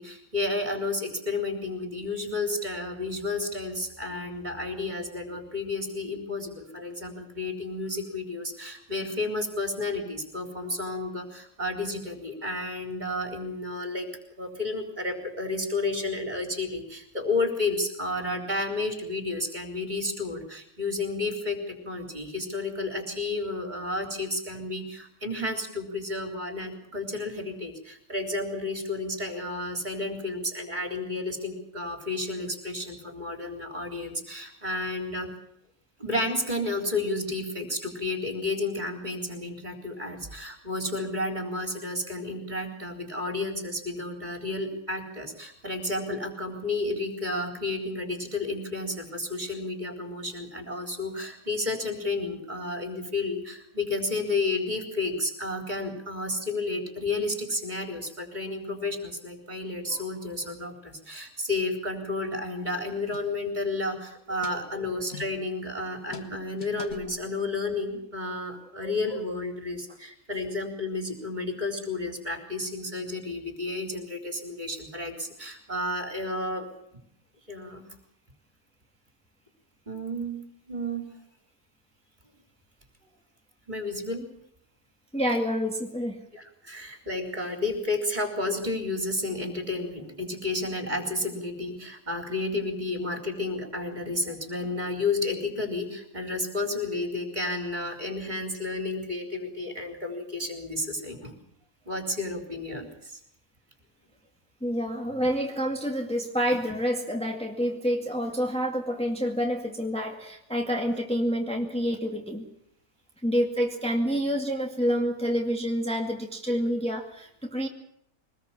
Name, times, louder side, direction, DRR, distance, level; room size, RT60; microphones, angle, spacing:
voice 1, 0.0-14.1 14.4-35.3 36.0-76.7 76.9-77.0 77.5-77.9 79.9-81.1 83.7-84.2 86.3-101.3 101.9-103.2, left 2 dB, 30° right, 5 dB, 4.2 m, -31 dB
sound 1, 62.4-63.8 64.2-67.7, left 5 dB, 75° left, 2.4 m, -46 dB
voice 2, 85.1-86.2 104.6-112.5 113.2-117.7, equal, 5° left, 2 dB, 2.2 m, -28 dB
23.0 x 20.5 x 7.4 m, 0.73 s
omnidirectional pair, 1.5 m